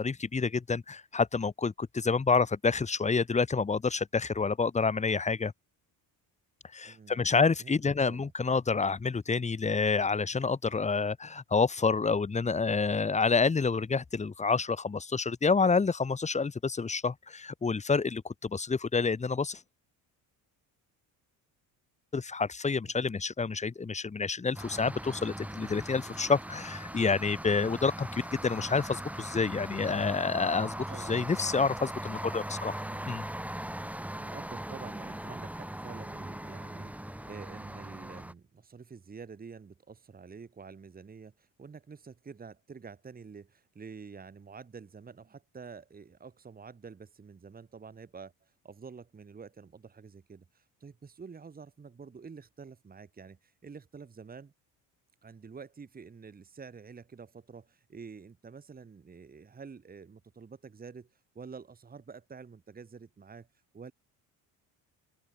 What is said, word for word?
مصاريف كبيرة جدًا، حتى ما كن كنت زمان باعرف أدّخر شوية، دلوقتي ما باقدرش أدّخر ولا باقدر أعمل أي حاجة. إمم، فمش عارف إيه اللي أنا إمم. ممكن أقدر أعمله تاني ل علشان أقدر آآ أوفّر أو إن أنا آآ على الأقل لو رجعت للعشرة، خمستاشر دي أو على الأقل خمستاشر ألف بس في الشهر، والفرق اللي كنت باصرفه ده لإن أنا باصرف حرفيًا مش أقل من عشرين مش عي مش من عشرين ألف وساعات بتوصل لت لتلاتين ألف في الشهر، يعني ب وده رقم كبير جدًا ومش عارف أضبطه إزاي، يعني آآ أضبطه إزاي؟ نفسي أعرف أضبط الموضوع ده بصراحة. إمم. مقدّر طبعًا يعني أنت عندك حق فعلًا إن يعني آآ إن المصاريف الزيادة ديًّا بتأثّر عليك وعلى الميزانية، وإنك نِفْسك ترجع ترجع تاني ل ل يعني معدّل زمان أو حتى آآ أقصى معدّل بس من زمان طبعًا هيبقى أفضل لك من الوقت، أنا مقدّر حاجة زي كده. طيب بس قُل لي عاوز أعرف منّك برضه إيه اللي اختلف معاك، يعني إيه اللي اختلف زمان عن دلوقتي في إن السعر عِلى كده فترة، آآ أنت مثلًا آآ هل آآ متطلباتك زادت والّا الأسعار بقى بتاع المنتجات زادت معاك والّا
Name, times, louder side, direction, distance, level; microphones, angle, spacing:
voice 1, 0.0-5.5 6.7-19.6 22.1-30.7 31.1-32.8 33.1-33.2, left 4 dB, 20° left, 1.2 m, -28 dB
voice 2, 6.8-7.3 7.6-7.8 8.1-8.3 30.9-31.5 32.8-33.1 34.1-54.5 55.2-63.5 63.7-63.9, right 5 dB, 25° right, 2.0 m, -48 dB
sound 1, 24.6-38.3, right 1 dB, 5° right, 3.5 m, -40 dB
cardioid pair, 120°, 38 cm